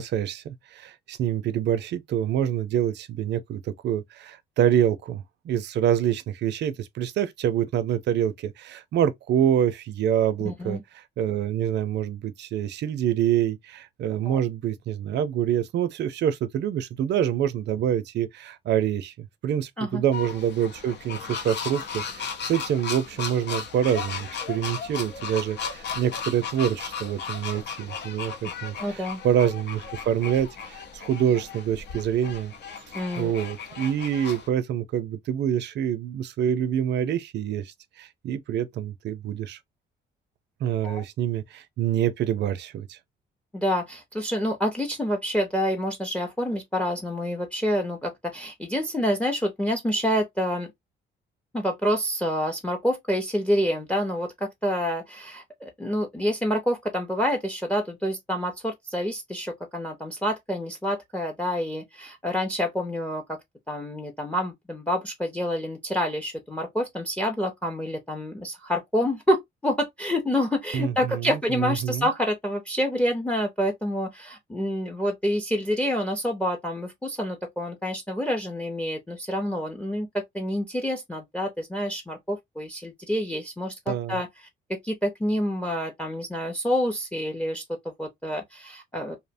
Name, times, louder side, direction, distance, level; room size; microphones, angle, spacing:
voice 1, 0.0-32.5 33.2-39.6 40.6-43.0 70.7-72.1 83.9-84.2, right 10 dB, 60° right, 0.4 m, -26 dB
voice 2, 10.4-10.8 14.2-14.4 19.8-20.0 28.8-29.2 32.9-33.3 40.8-41.0 43.5-50.7 51.5-63.4 63.7-84.3 84.7-89.2, equal, 5° left, 0.6 m, -28 dB
sound 1, 20.1-34.5, left 6 dB, 60° left, 0.6 m, -36 dB
2.7 x 2.0 x 2.5 m
cardioid pair, 90°, 20 cm